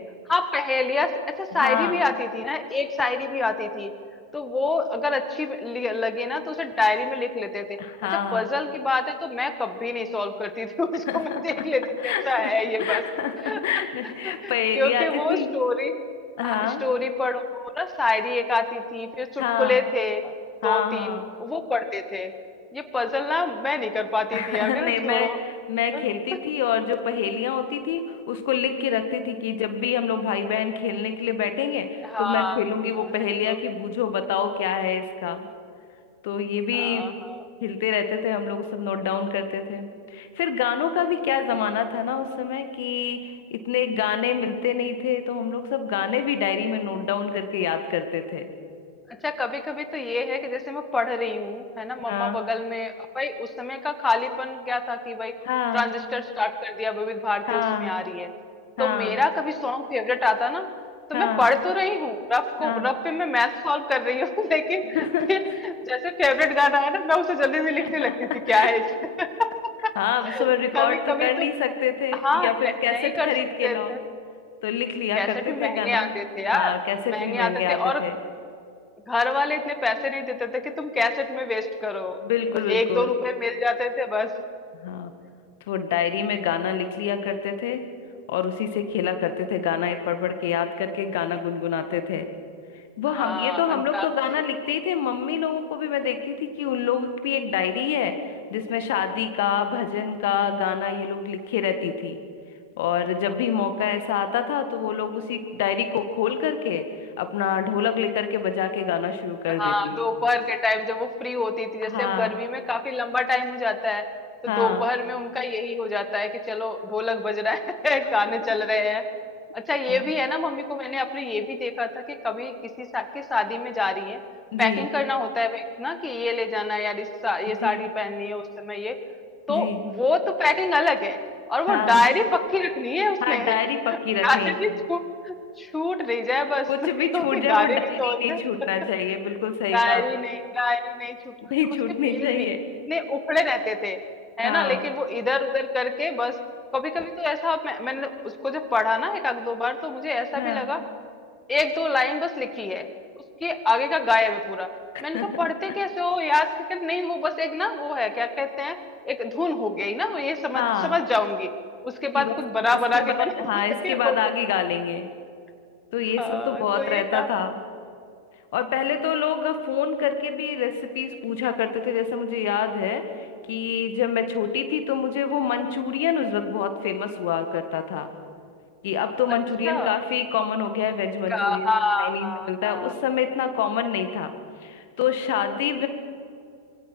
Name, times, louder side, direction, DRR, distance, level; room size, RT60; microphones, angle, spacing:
voice 1, 0.3-3.9 4.3-7.8 8.3-13.0 13.4-13.8 14.2-16.0 16.4-20.3 20.6-22.3 22.7-25.4 25.9-26.0 32.0-32.6 33.0-33.1 33.5-33.6 36.7-37.4 49.1-55.4 55.7-58.3 58.8-60.7 61.1-68.8 69.2-69.9 70.2-71.5 72.2-73.3 73.6-74.0 75.1-76.8 77.1-78.0 79.1-82.2 82.7-84.3 93.2-94.1 109.6-114.1 114.4-119.0 119.5-124.2 124.6-129.0 129.5-131.2 131.5-136.7 137.1-138.4 139.7-141.3 142.1-142.5 142.9-144.0 144.4-146.4 146.7-150.8 151.5-152.9 153.4-154.7 155.0-158.8 159.0-161.5 161.8-163.5 163.8-164.2 166.2-167.3 179.6-179.9 181.3-182.9, left 3 dB, 10° left, 7 dB, 1.7 m, -26 dB
voice 2, 1.6-1.9 7.8-8.5 11.1-11.6 12.0-12.2 12.8-13.3 13.6-15.5 16.4-16.8 19.4-19.8 20.6-21.2 24.3-35.5 36.2-37.1 37.6-48.5 52.1-52.4 55.4-55.8 57.5-57.9 58.8-59.2 61.1-61.4 62.6-62.8 64.9-65.3 67.8-67.9 68.5-68.7 70.0-73.9 74.6-76.1 76.5-78.1 82.2-83.1 84.8-85.1 85.7-87.8 88.3-92.3 93.0-102.2 102.8-106.8 107.2-110.0 111.9-112.3 114.5-114.9 119.9-120.1 124.5-124.8 127.6-127.7 129.5-129.8 131.7-132.0 133.2-134.5 136.7-140.0 141.5-142.6 144.4-144.8 150.4-150.7 155.1-155.3 160.5-161.0 162.2-162.4 162.9-163.1 163.4-165.1 165.9-167.5 168.5-178.1 178.8-181.7 182.0-184.3 184.6-185.9, left 9 dB, 55° left, 9 dB, 1.8 m, -26 dB
25.5 x 23.0 x 5.8 m, 2.4 s
figure-of-eight pair, 90°, 0 cm